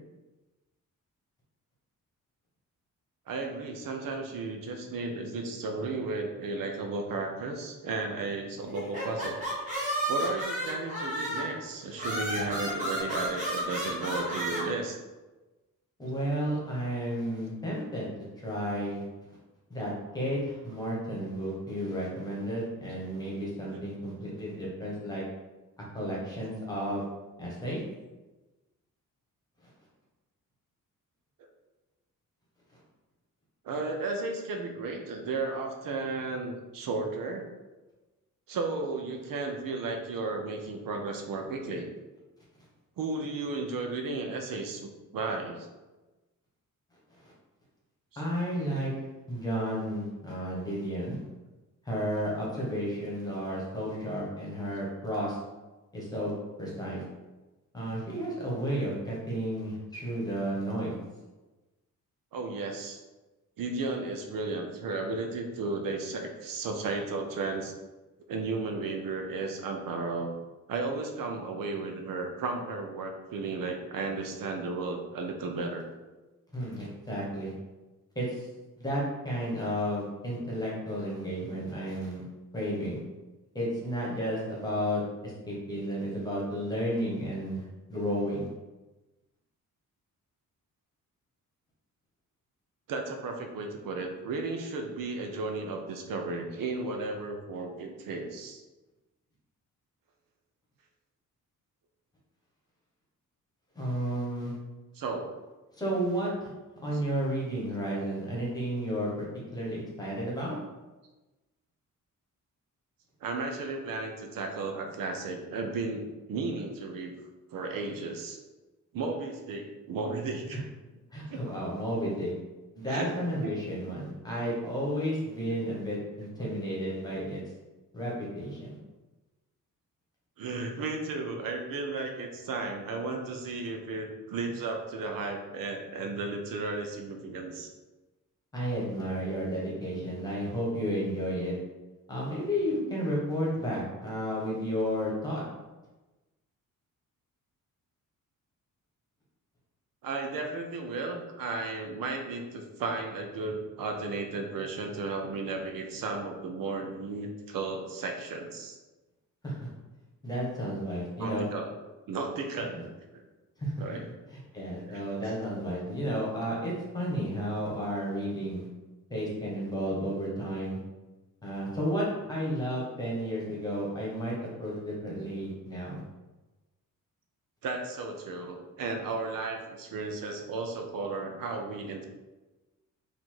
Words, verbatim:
I agree. Sometimes you just need a good story with a likable characters and a solvable puzzle. What are you planning to read next? Assuming you haven't already added a dozen more to your list. Well, I'm tempted to try that Kate Morton book you recommended and maybe something completely different like a collection of essays. Uh, essays can be great. They're often shorter, so you can feel like you're making progress more quickly. Who do you enjoy reading essays by? I like John uh, Didion. Her observations are so sharp and her prose is so precise. Uh, she has a way of cutting through the noise. Oh, yes. Gideon is brilliant. Her ability to dissect societal trends and human behavior is unparalleled. I always come away with her from her work feeling like I understand the world a little better. Hmm, exactly. It's that kind of intellectual engagement I'm craving. It's not just about escapism, it's about learning and growing. That's a perfect way to put it. Reading should be a journey of discovery in whatever form it takes. Um, So, so, what on your reading horizon? Anything you're particularly excited about? I'm actually planning to tackle a classic I've been meaning to read for ages. Moby Dick. Moby Dick. Wow, Moby Dick. That's an ambition one. I've always been a bit intimidated by its reputation. Me too. I feel like it's time. I want to see if it lives up to the hype and, and the literary significance. I admire your dedication. I hope you enjoy it. Uh, maybe you can report back uh, with your thought. I definitely will. I might need to find a good alternated version to help me navigate some of the more nautical sections. That sounds wise. You know, Nautical. Nautical. Sorry. yeah. So that sounds wise. You know, uh, it's funny how our reading taste can evolve over time. Uh, so what I loved ten years ago, I might approach differently now. That's so true. And our life experiences also color how we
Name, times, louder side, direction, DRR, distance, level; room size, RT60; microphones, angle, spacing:
voice 1, 3.3-9.3 10.1-15.0 23.7-23.8 31.4-31.5 33.6-37.5 38.5-41.9 43.0-45.7 48.1-48.2 62.3-63.0 63.6-67.7 68.3-70.3 70.7-75.8 92.9-98.6 104.9-105.3 106.9-107.1 113.2-117.1 117.5-118.4 118.9-120.7 121.3-121.6 122.9-123.5 130.4-137.7 150.0-158.8 161.2-161.7 162.1-162.9 163.8-164.1 164.9-165.3 177.6-182.0, right 3 dB, 85° right, 4 dB, 0.7 m, -34 dB
sound 1, 8.7-11.6 12.0-14.6, right 1 dB, 20° right, 1.3 m, -32 dB
voice 2, 16.0-18.1 18.4-19.1 19.7-25.2 25.9-27.1 27.4-27.8 47.1-47.3 48.2-48.9 49.3-51.2 51.8-55.4 55.9-56.3 56.6-57.0 57.7-60.9 76.5-77.5 78.1-78.5 78.8-82.2 82.5-83.0 83.5-88.5 103.7-104.6 105.7-106.5 106.8-109.1 109.5-110.6 121.1-122.3 122.7-127.4 127.9-128.7 138.5-141.6 142.1-145.4 159.4-159.6 160.2-161.5 162.7-162.8 163.6-163.7 164.3-168.7 169.1-170.8 171.4-176.0, equal, 10° left, -5 dB, 1.2 m, -32 dB
4.0 x 2.7 x 4.6 m, 1.1 s
wide cardioid pair, 170°, 33 cm